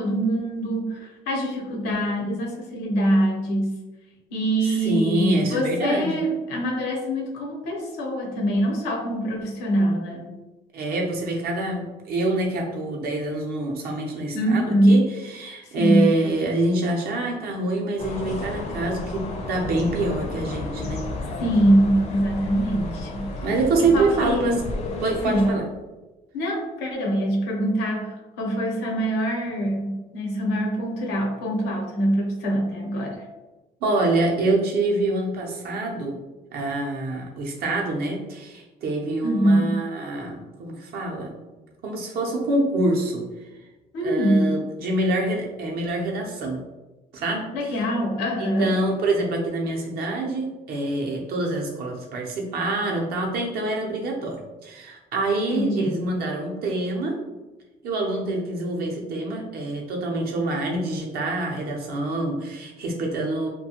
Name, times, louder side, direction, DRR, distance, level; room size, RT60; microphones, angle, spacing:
voice 1, 0.0-3.7 4.3-10.3 14.3-15.0 15.6-16.1 21.4-23.5 23.9-24.6 25.2-25.5 26.3-33.3 39.2-39.8 43.9-44.5 47.5-48.7 55.5-56.0, right 1 dB, 85° left, 0 dB, 0.7 m, -23 dB
voice 2, 4.8-6.1 10.7-21.1 23.4-24.6 25.0-25.6 33.8-36.2 36.5-41.4 41.8-43.3 44.0-46.6 47.1-47.7 48.4-57.2 57.8-63.5, right 2 dB, 65° right, 0 dB, 0.6 m, -26 dB
Crossing car paved road, 18.0-25.5, left 2 dB, 40° left, 0.4 m, -32 dB
2.4 x 2.2 x 2.7 m, 1.1 s
cardioid pair, 110°, 17 cm